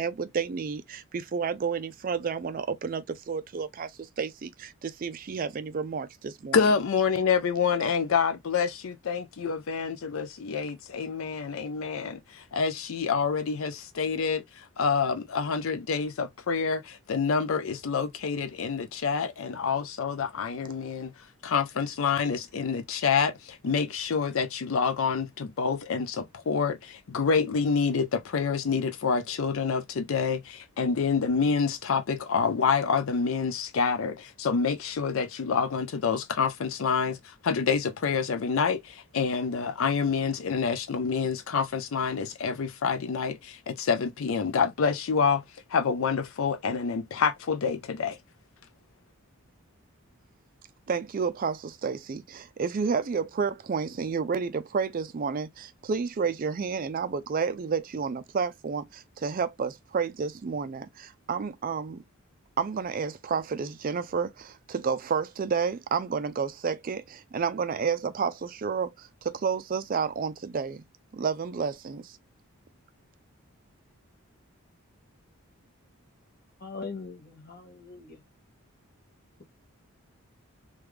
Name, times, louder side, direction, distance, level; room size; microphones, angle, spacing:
voice 1, 0.0-6.6 50.9-62.0 62.6-70.8 71.1-72.2, right 5 dB, 40° right, 0.3 m, -30 dB
voice 2, 6.5-21.1 21.4-45.4 45.7-48.2, left 5 dB, 65° left, 0.4 m, -27 dB
voice 3, 76.6-78.2, left 4 dB, 40° left, 1.0 m, -40 dB
3.3 x 2.3 x 3.1 m
head